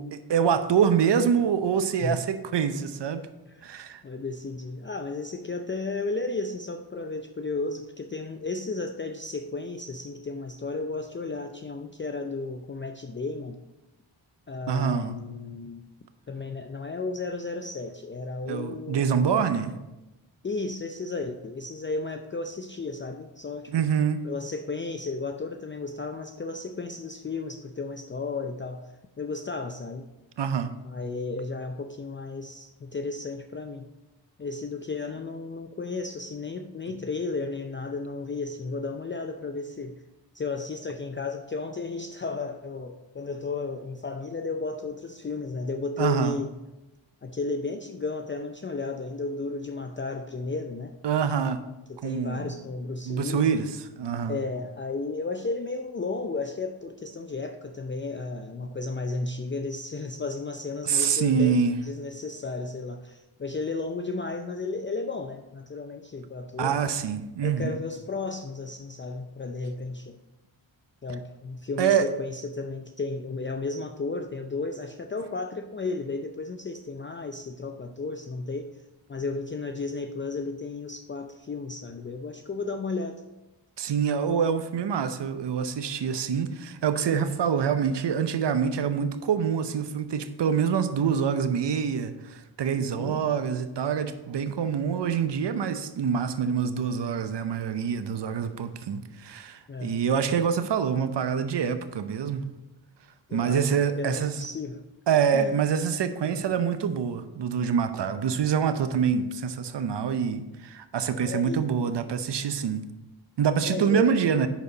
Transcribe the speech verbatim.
é o ator mesmo ou se é a sequência, sabe? Vai decidir. Ah, mas esse aqui eu até olharia, assim, só pra ver de curioso, porque tem um, esses até de sequência, assim, que tem uma história, eu gosto de olhar. Tinha um que era do, com Matt Damon, Aham. também, né? Não é o zero zero sete, era É o o... Jason Bourne? Isso, esses aí. Esses aí, uma época eu assistia, sabe? Só, tipo, pela Uhum. sequência, o ator eu também gostava, mas pela sequência dos filmes, por ter uma história e tal. Eu gostava, sabe? Aham. Aí já é um pouquinho mais interessante pra mim. Esse do Keanu eu não, não conheço, assim, nem, nem trailer, nem nada, não vi, assim. Vou dar uma olhada pra ver se, se eu assisto aqui em casa, porque ontem a gente tava, eu- quando eu tô em família, daí eu boto outros filmes, né? Daí eu botei Aham. aquele bem antigão, até não tinha olhado ainda, o Duro de Matar, o primeiro, né? Aham. Que tem vários Com com o Bruce Bruce Willis. Willis? Aham. É, aí eu achei ele meio longo, acho que é por questão de época também, ah, uma coisa mais antiga, eles, eles faziam umas cenas meio que até Sim. desnecessárias, sei lá. Eu achei ele longo demais, mas ele, ele é bom, né? Naturalmente, o ator, Ah, mas sim. eu quero ver os Uhum. próximos, assim, sabe? Pra de repente. É um, um filme em É, sequência também que tem, é o mesmo ator, tem o dois, acho que até o quatro é com ele, daí depois não sei se tem mais, se troca o ator, se não tem, mas eu vi que na Disney Plus ele tem os quatro filmes, sabe? Daí eu acho que eu vou dar uma olhada. sim, é, o- é um filme massa. Eu, eu assisti assim. É o que você falou, realmente, antigamente era muito comum assim, o filme ter tipo, pelo menos umas duas horas e meia, três horas e tal. Era tipo, bem comum. Hoje em dia é mais, no máximo, de umas duas horas, né? A maioria, duas horas e pouquinho. E É, eu acho que é igual você falou, uma parada de época mesmo. tem Mas esse, mais, é mais essas, possível. é, mas essa sequência ela é muito boa do Duro de Matar. O Bruce Willis é um ator também sensacional e a sequência é É, muito e, boa, dá pra assistir sim. Não dá pra assistir tudo no é, mesmo dia, né?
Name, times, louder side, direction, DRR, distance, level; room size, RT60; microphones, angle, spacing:
voice 1, 0.0-3.3 3.6-4.0 14.7-15.2 18.5-19.7 23.7-24.2 30.4-30.7 46.0-46.3 51.0-51.6 52.0-52.6 53.0-53.7 54.0-54.4 60.8-61.8 66.6-67.8 71.8-72.1 83.8-102.4 103.3-104.4 105.1-112.9 113.4-114.5, right 7 dB, 65° right, 10 dB, 0.8 m, -26 dB
voice 2, 4.0-13.6 14.5-15.9 16.3-19.1 20.4-23.9 24.2-28.9 29.2-30.0 30.8-33.9 34.4-40.0 40.3-46.5 47.2-51.0 51.9-53.5 54.3-67.0 67.4-70.2 71.0-78.7 79.1-83.2 92.8-93.3 99.7-100.0 103.3-103.7 104.0-104.8 105.3-105.6 106.1-106.4 111.2-111.7 113.7-114.4, left 3 dB, 25° left, 6 dB, 0.5 m, -33 dB
10.5 x 4.3 x 4.0 m, 1.0 s
cardioid pair, 45°, 46 cm